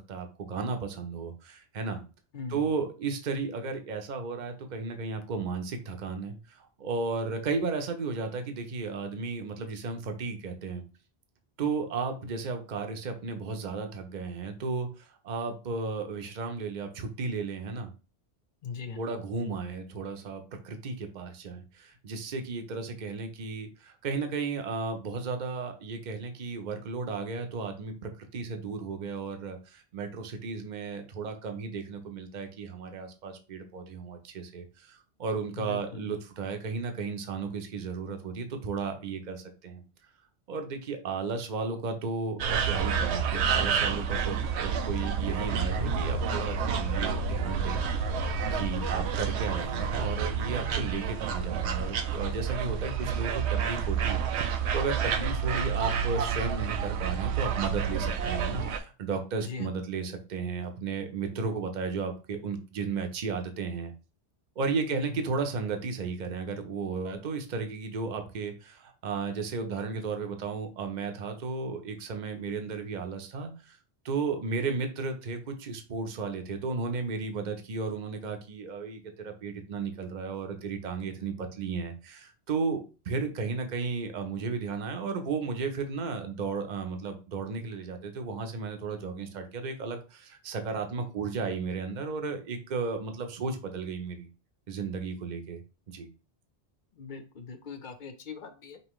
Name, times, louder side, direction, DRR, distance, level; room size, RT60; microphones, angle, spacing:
voice 1, 0.0-2.0 2.5-10.8 11.6-17.9 18.9-39.8 40.5-63.9 64.6-73.8 74.0-94.3 94.7-95.6 95.9-96.1, right 4 dB, 50° right, 6 dB, 0.8 m, -34 dB
voice 2, 18.6-19.0 35.5-36.1 59.4-59.7 64.9-65.1 97.0-98.8, left 5 dB, 55° left, 8 dB, 0.7 m, -40 dB
sound 1, 42.4-58.8, right 6 dB, 85° right, 0.9 m, -29 dB
5.3 x 2.7 x 3.1 m, 0.33 s
omnidirectional pair, 1.1 m